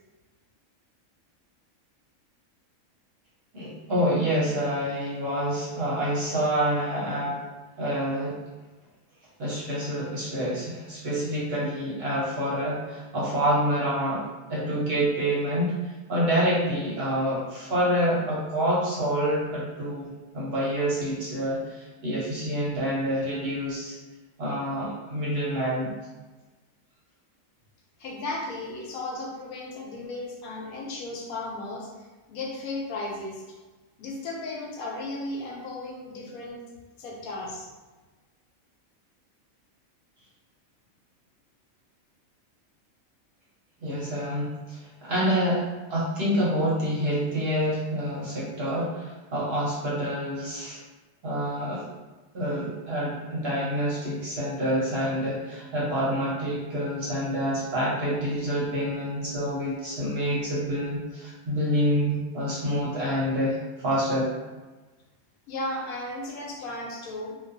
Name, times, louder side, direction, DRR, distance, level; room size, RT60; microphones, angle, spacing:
voice 1, 3.5-7.4 7.8-8.4 9.4-14.2 14.5-15.7 16.1-20.1 20.3-23.9 24.4-25.9 43.8-45.6 45.9-50.8 51.2-51.8 52.3-64.3, equal, 55° right, -7 dB, 0.8 m, -27 dB
voice 2, 28.0-31.9 32.3-33.4 34.0-36.6 37.0-37.7 65.5-67.3, left 2 dB, 90° left, -2 dB, 1.1 m, -35 dB
2.3 x 2.2 x 2.5 m, 1.2 s
omnidirectional pair, 1.5 m